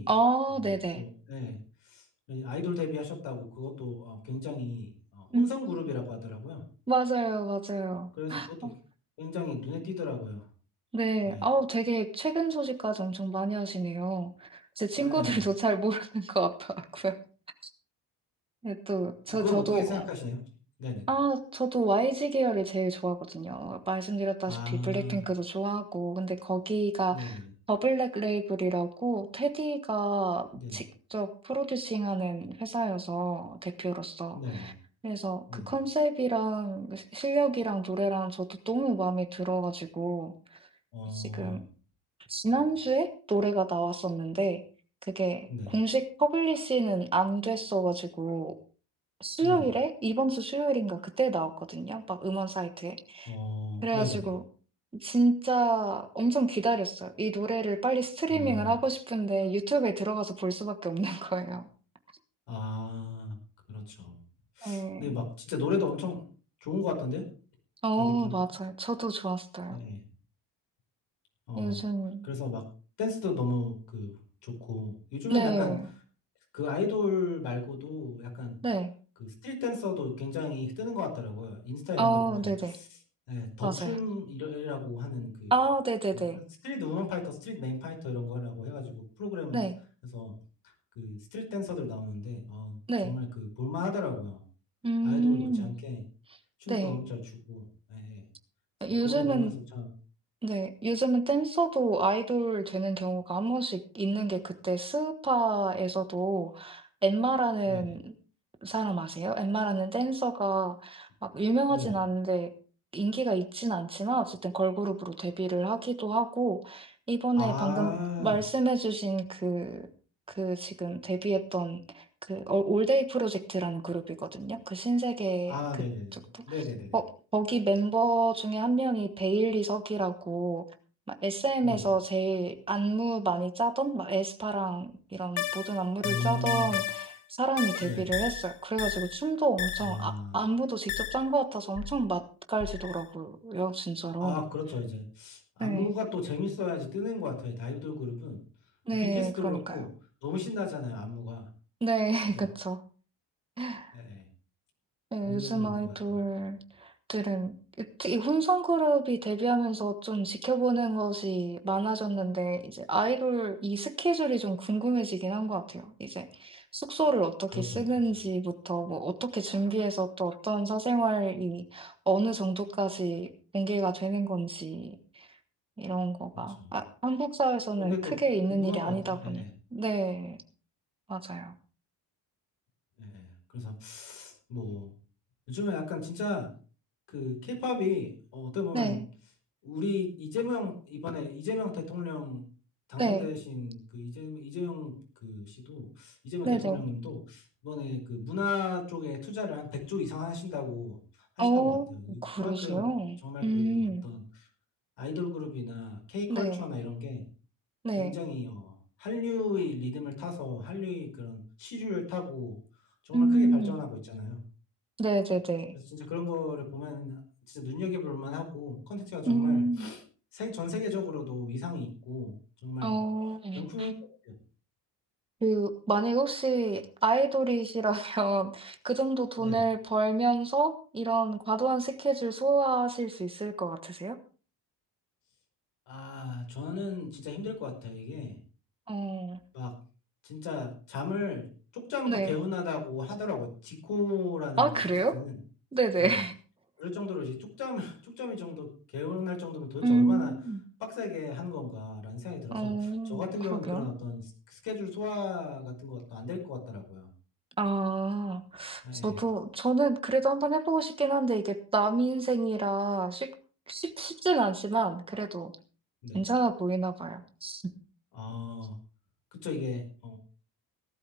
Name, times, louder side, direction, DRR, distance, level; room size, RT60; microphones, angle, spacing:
voice 1, 0.1-1.0 5.3-5.4 6.9-8.7 10.9-17.2 18.6-20.0 21.1-27.4 27.7-34.7 35.0-40.6 41.1-41.6 42.3-44.6 45.1-48.5 49.2-53.3 53.8-54.4 55.0-61.7 64.6-65.1 67.8-69.8 71.5-72.2 75.3-75.9 78.6-78.9 82.0-82.8 83.6-84.0 85.5-86.4 89.5-89.7 92.9-93.1 94.8-95.7 96.7-97.0 98.8-99.5 100.4-108.1 108.6-112.5 112.9-119.8 120.3-125.5 126.1-126.2 126.5-126.6 126.9-127.0 127.3-130.6 131.2-142.2 142.5-144.4 145.6-146.0 148.9-149.8 151.8-152.8 153.6-153.9 155.1-175.3 175.8-179.4 179.7-180.4 181.1-181.5 188.7-189.0 193.0-193.3 196.4-196.8 201.4-201.8 202.2-204.0 206.3-206.6 207.8-208.1 213.1-213.8 215.0-215.7 219.3-219.9 222.8-223.9 225.4-234.2 238.9-239.4 242.1-242.3 244.6-245.2 245.7-246.3 249.8-250.6 252.5-253.2 253.5-253.9 257.6-263.3 263.7-265.5 266.1-267.6, right 3 dB, 15° right, 8 dB, 1.3 m, -29 dB
voice 2, 0.9-1.6 1.8-6.6 8.1-8.7 9.2-10.4 11.2-11.5 15.0-15.4 19.3-20.4 20.8-21.1 24.5-25.2 27.1-27.5 30.6-30.8 34.3-34.7 35.5-35.8 40.9-41.6 45.5-45.7 49.4-49.7 53.3-54.3 58.3-58.8 62.5-63.4 63.7-64.2 64.6-66.2 66.6-67.2 68.0-68.4 69.7-70.0 71.5-71.8 72.2-72.6 73.0-74.1 74.4-75.8 76.5-78.6 79.2-82.9 83.3-85.5 86.1-89.6 90.1-90.3 91.0-92.8 93.0-94.4 95.0-96.0 96.6-97.2 97.5-98.2 99.0-99.9 107.7-107.9 111.7-112.0 117.4-118.4 125.5-127.0 131.6-131.9 136.0-136.8 137.8-138.2 139.8-140.4 144.2-148.4 149.0-149.9 150.2-151.5 152.3-152.5 153.9-154.3 155.2-155.9 167.5-167.9 176.3-176.7 177.8-178.1 178.5-179.5 183.0-184.9 185.5-186.5 187.1-189.0 189.6-192.4 192.9-194.9 195.2-201.0 201.4-202.9 203.2-204.5 205.0-207.2 208.0-212.6 213.1-214.4 215.7-217.2 217.5-220.0 220.3-222.3 222.6-223.0 223.5-223.9 224.2-224.3 229.4-229.6 235.9-238.4 239.5-239.7 240.2-241.5 241.7-244.8 245.1-245.4 246.0-246.2 246.8-250.3 250.8-257.1 258.8-259.2 266.0-266.2 268.1-268.8 269.4-270.2, left 4 dB, 85° left, 3 dB, 5.4 m, -35 dB
sound 1, 135.4-137.2 137.6-139.3 139.6-140.0 140.9-141.3 141.8-142.1 142.6-143.1, left 14 dB, 50° left, 0.7 m, -34 dB
18.5 x 12.5 x 3.4 m, 0.36 s
cardioid pair, 170°, 41 cm